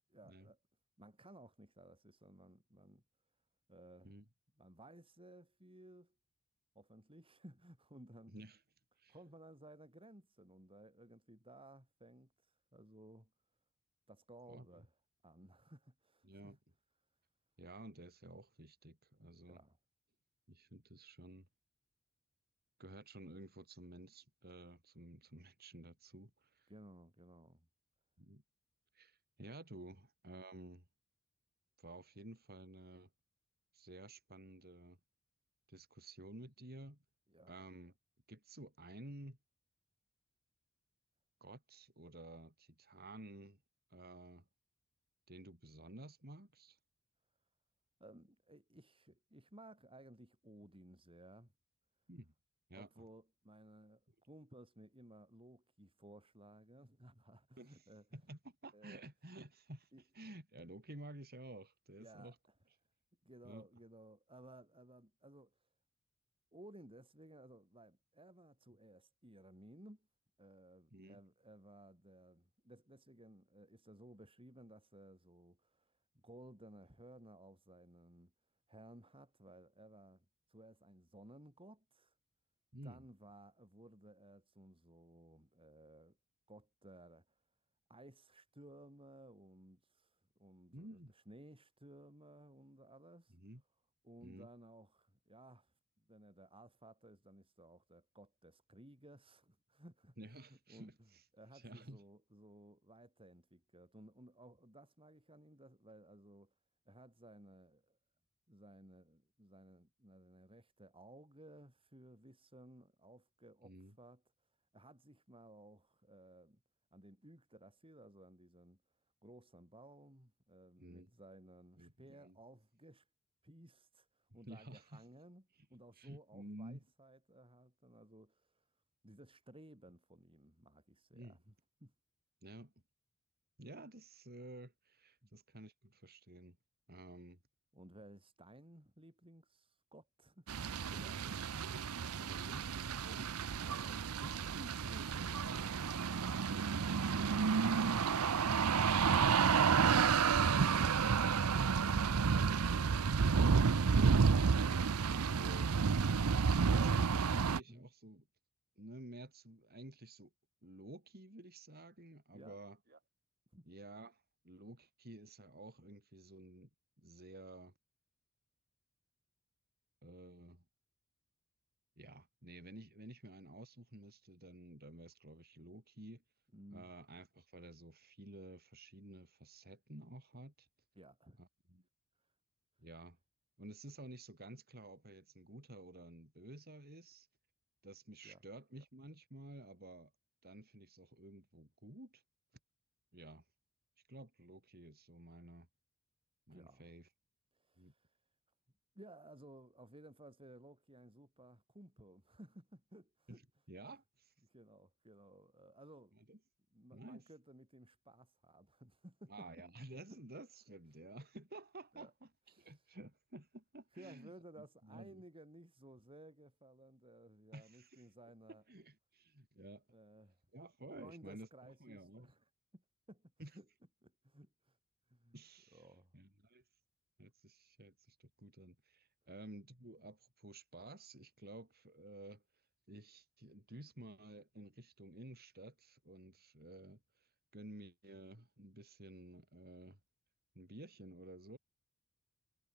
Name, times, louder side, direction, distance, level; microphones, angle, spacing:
voice 1, 0.1-0.6 1.0-3.0 3.7-4.1 4.6-6.1 6.7-8.5 9.1-13.3 14.1-14.9 15.2-16.5 19.4-19.8 26.7-27.7 37.3-37.5 48.0-51.5 52.7-58.1 58.7-59.0 59.9-60.0 62.0-62.3 63.2-65.7 66.5-70.1 70.4-78.3 78.7-82.1 82.8-86.2 86.5-87.4 87.9-93.4 94.0-100.2 100.5-106.5 106.9-108.0 108.5-114.2 114.7-116.6 116.9-118.8 119.2-123.1 123.4-128.7 129.0-131.5 131.8-131.9 135.2-135.4 137.7-141.2 156.7-157.2 157.5-157.9 162.3-162.6 163.5-163.7 176.5-176.9 181.0-181.4 182.2-182.3 188.2-188.4 196.5-196.9 197.5-198.2 198.9-203.4 204.4-206.2 206.7-209.5 210.1-210.2 211.9-212.1 212.5-212.9 213.9-218.6 219.9-220.4 221.0-222.8 223.1-223.7 224.0-224.8 225.1-225.4 225.7-226.1, right 1 dB, 25° right, 7.9 m, -59 dB
voice 2, 8.3-8.6 9.0-9.1 14.5-14.8 16.2-16.6 17.6-19.6 20.5-21.5 22.8-26.7 28.2-28.4 28.9-30.8 31.8-33.1 33.7-35.0 35.7-37.0 37.5-37.9 38.3-39.4 41.4-43.6 43.9-44.4 45.3-46.8 52.1-52.3 52.7-52.9 57.6-57.8 58.1-59.9 60.1-62.3 63.4-63.7 70.9-71.2 82.7-83.1 90.7-91.1 93.3-93.6 94.2-94.5 100.2-101.2 101.5-102.0 113.6-114.0 120.8-121.1 121.8-122.4 124.5-125.0 126.0-126.8 131.1-131.4 132.4-132.7 133.6-136.6 136.9-137.4 141.1-143.3 143.6-146.5 147.1-147.7 153.7-154.2 154.6-155.7 156.7-158.2 158.8-160.3 160.6-163.0 163.6-166.7 167.0-167.7 170.0-170.6 172.0-176.2 176.7-180.7 181.4-181.8 182.8-183.2 183.6-187.3 187.8-190.1 190.4-192.2 193.1-193.4 194.1-195.7 196.5-197.1 197.8-197.9 203.3-203.4 203.7-204.3 206.1-206.4 206.9-207.2 209.3-212.3 212.6-215.2 217.5-218.0 218.5-219.8 220.5-222.3 223.4-223.5 225.3-225.9 226.1-226.6 227.2-232.4 232.9-237.0 237.5-240.0 240.5-241.6, right 1 dB, 45° right, 6.5 m, -53 dB
sound 1, 140.5-157.6, right 5 dB, 85° right, 0.6 m, -31 dB
head